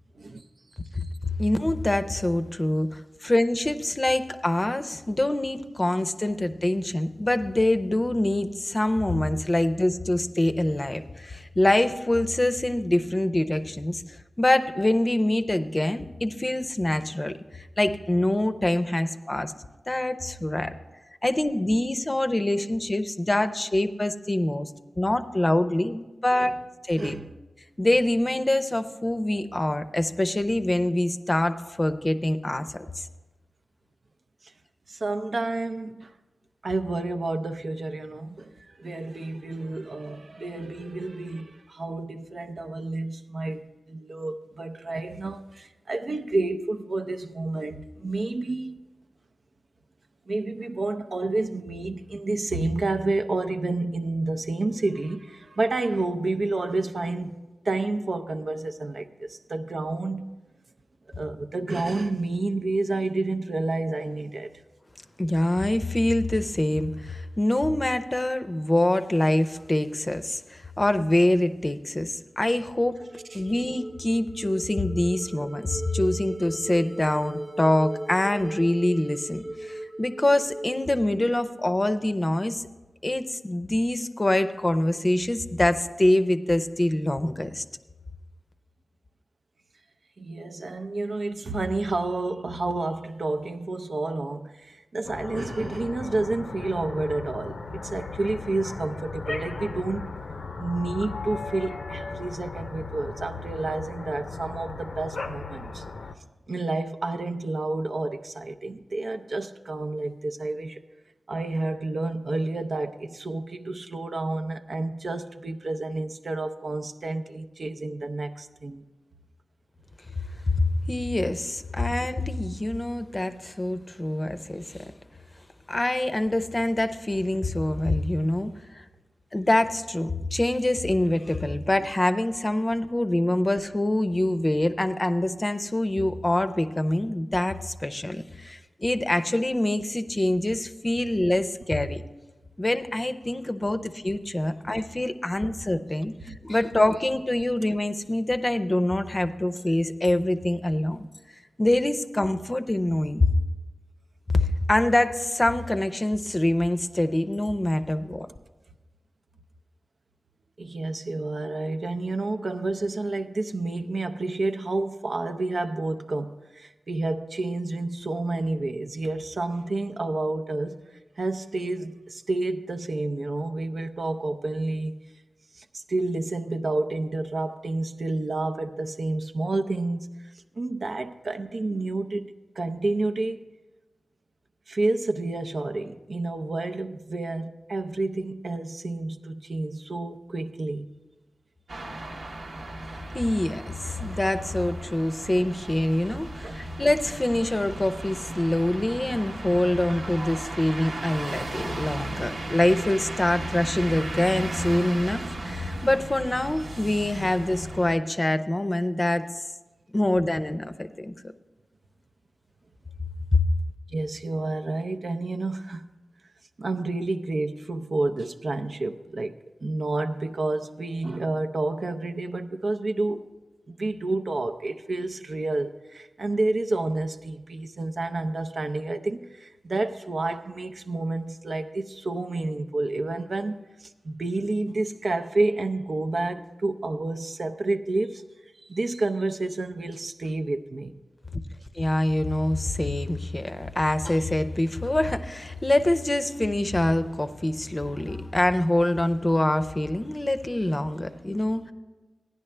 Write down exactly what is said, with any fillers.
You know, that's so true. Friendships like ours don't need constant attention, but they do need some moments like this to stay alive. Life pulls us in different directions, but when we meet again, it feels natural, like no time has passed. That's rare. I think these are relationships that shape us the most, not loudly, but steadily. They remind us of who we are, especially when we start forgetting ourselves. Sometimes I worry about the future, you know, where we will, uh, where we will be, how different our lives might look. But right now, I feel grateful for this moment. Maybe maybe we won't always meet in the same cafe or even in the same city, but I hope we will always find time for conversation like this. The ground uh, the ground mean ways I didn't realize I needed. Yeah, I feel the same. No matter what life takes us or where it takes us, I hope we keep choosing these moments, choosing to sit down, talk, and really listen. Because in the middle of all the noise, it's these quiet conversations that stay with us the longest. Yes, and you know, it's funny how how after talking for so long, the silence between us doesn't feel awkward at all. It's actually feels comfortable. Like we don't need to fill every second with words. I'm realizing that some of the best moments in life aren't loud or exciting. They are just calm like this. I wish I had learned earlier that it's okay to slow down and just be present instead of constantly chasing the next thing. Yes, and you know that's so true, as I said. I understand that feeling so well, you know. That's true. Change is inevitable, but having someone who remembers who you were and understands who you are becoming, that's special. It actually makes the changes feel less scary. When I think about the future, I feel uncertain, but talking to you reminds me that I do not have to face everything alone. There is comfort in knowing, and that some connections remain steady no matter what. Yes, you are right. And you know, conversation like this make me appreciate how far we have both come. We have changed in so many ways, yet something about us has stayed stayed the same, you know. We will talk openly, still listen without interrupting, still laugh at the same small things. And that continuity continuity feels reassuring in a world where everything else seems to change so quickly. Yes, that's so true. Same here, you know. Let's finish our coffee slowly and hold on to this feeling a little longer. Life will start rushing again soon enough. But for now, we have this quiet chat moment that's more than enough, I think so. Yes, you are right. And you know, I'm really grateful for this friendship. Like, not because we uh, talk every day, but because we do. We do talk. It feels real, and there is honesty, patience, and understanding. I think that's what makes moments like this so meaningful. Even when we leave this cafe and go back to our separate lives, this conversation will stay with me. Yeah, you know, same here. As I said before, let us just finish our coffee slowly and hold on to our feeling a little longer. You know,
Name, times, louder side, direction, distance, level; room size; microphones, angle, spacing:
voice 1, 0.9-14.0 14.4-19.5 19.9-20.7 21.2-24.7 25.0-26.5 26.9-27.1 27.8-33.1 65.2-73.0 73.3-82.6 83.0-87.6 120.5-124.9 125.7-128.8 129.3-142.0 142.6-151.1 151.6-153.4 154.3-158.3 193.1-209.4 209.9-211.1 213.3-213.4 241.8-251.7, left 1 dB, 30° left, 0.6 m, -25 dB
voice 2, 27.0-27.3 34.4-34.5 34.9-36.1 36.6-43.6 43.9-48.8 50.3-57.4 57.6-60.4 61.1-64.5 73.3-73.4 90.2-100.1 100.6-105.8 106.5-110.8 111.3-118.8 146.3-146.4 160.6-170.8 171.2-175.0 175.5-183.4 184.7-190.9 196.4-196.5 213.9-215.9 216.6-223.2 223.7-238.2 238.6-241.0, right 2 dB, 65° right, 0.5 m, -29 dB
sound 1, 72.7-81.8, right 1 dB, 30° right, 0.9 m, -38 dB
sound 2, 95.0-106.1, left 3 dB, 70° left, 0.6 m, -37 dB
sound 3, 191.7-207.9, right 1 dB, 80° right, 1.0 m, -35 dB
15.5 x 10.5 x 3.3 m
cardioid pair, 50°, 0 cm